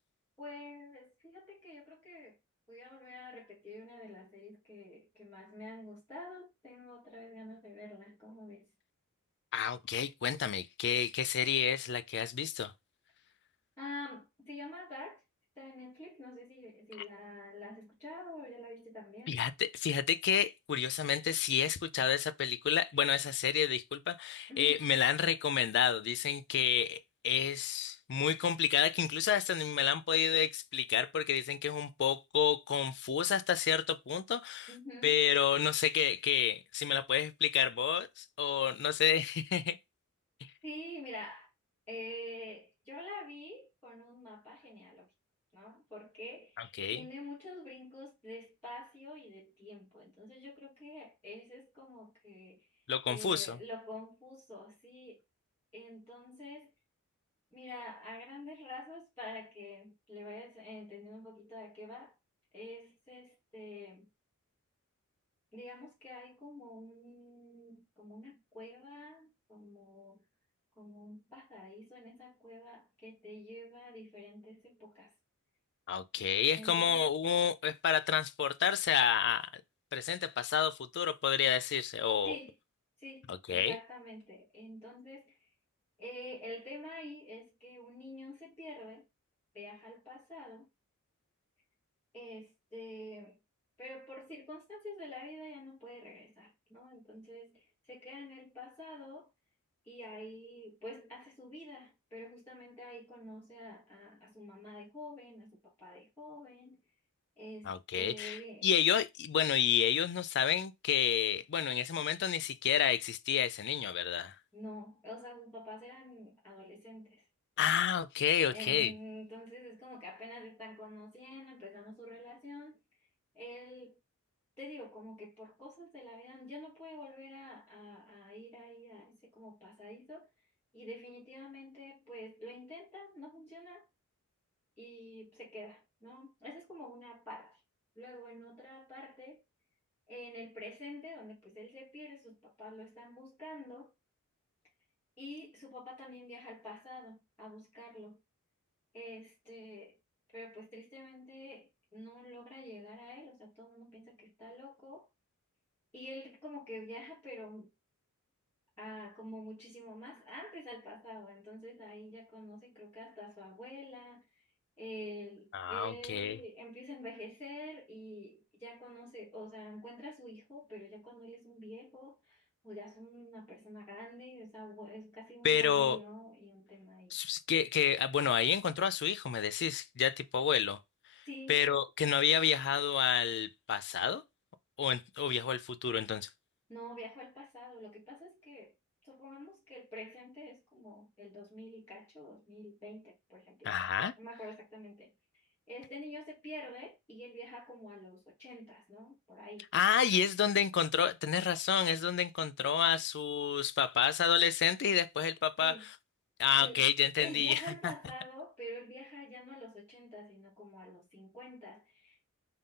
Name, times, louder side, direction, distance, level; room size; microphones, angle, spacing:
voice 1, 0.4-2.4 2.7-8.7 13.8-15.2 15.6-19.4 24.5-24.8 34.7-35.1 40.6-41.5 41.9-45.1 45.5-46.6 46.9-52.7 53.1-55.2 55.7-56.7 57.5-62.2 62.5-64.1 65.5-70.2 70.8-75.1 76.5-77.1 82.2-82.5 83.0-85.4 86.0-89.0 89.5-90.7 92.1-93.4 93.8-99.3 99.8-106.8 107.4-108.7 114.5-117.2 118.5-122.8 123.3-124.0 124.6-130.3 130.7-133.9 134.8-137.6 138.0-139.4 140.1-143.9 145.2-148.2 148.9-150.0 150.3-155.1 155.9-157.7 158.8-164.3 164.8-177.2 181.2-181.6 186.7-188.7 189.0-193.8 194.2-199.7 205.6-205.8 206.6-206.8 207.2-212.3, left 1 dB, 10° left, 2.8 m, -48 dB
voice 2, 9.5-12.7 19.3-34.7 35.0-39.8 46.8-47.0 52.9-53.6 75.9-79.5 79.9-82.4 83.3-83.8 107.7-114.3 117.6-118.9 165.5-166.4 175.4-176.0 177.1-180.8 181.5-184.2 184.8-186.3 193.6-194.1 199.7-205.8 206.4-207.9, left 9 dB, 50° left, 0.4 m, -30 dB
5.2 x 2.3 x 3.7 m
head